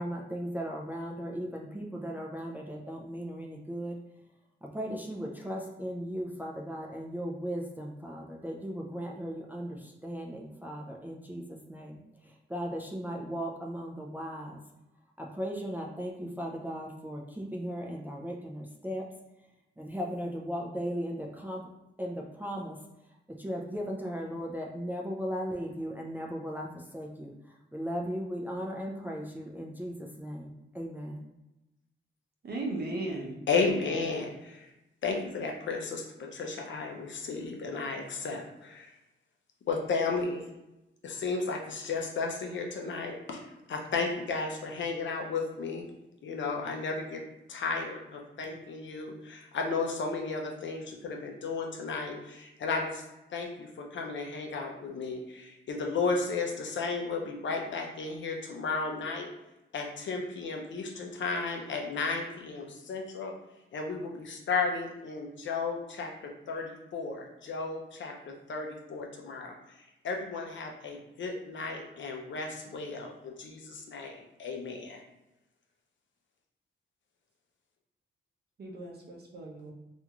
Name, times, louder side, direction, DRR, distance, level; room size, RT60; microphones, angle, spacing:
voice 1, 0.0-4.0 4.7-11.4 11.7-12.0 12.5-14.6 15.2-19.0 19.8-21.6 22.0-22.8 23.4-26.7 26.9-27.3 27.7-31.2, equal, 10° right, -1 dB, 0.3 m, -37 dB
voice 2, 32.4-33.3 78.6-79.7, right 2 dB, 50° right, -1 dB, 0.7 m, -36 dB
voice 3, 33.5-34.7 35.0-38.9 39.7-40.4 41.0-43.4 43.7-45.8 46.2-47.2 47.5-53.0 53.3-59.3 59.7-63.3 63.7-66.1 66.5-69.8 70.0-75.0, left 4 dB, 65° left, 2 dB, 0.5 m, -34 dB
2.5 x 2.3 x 2.9 m, 0.95 s
cardioid pair, 90°, 21 cm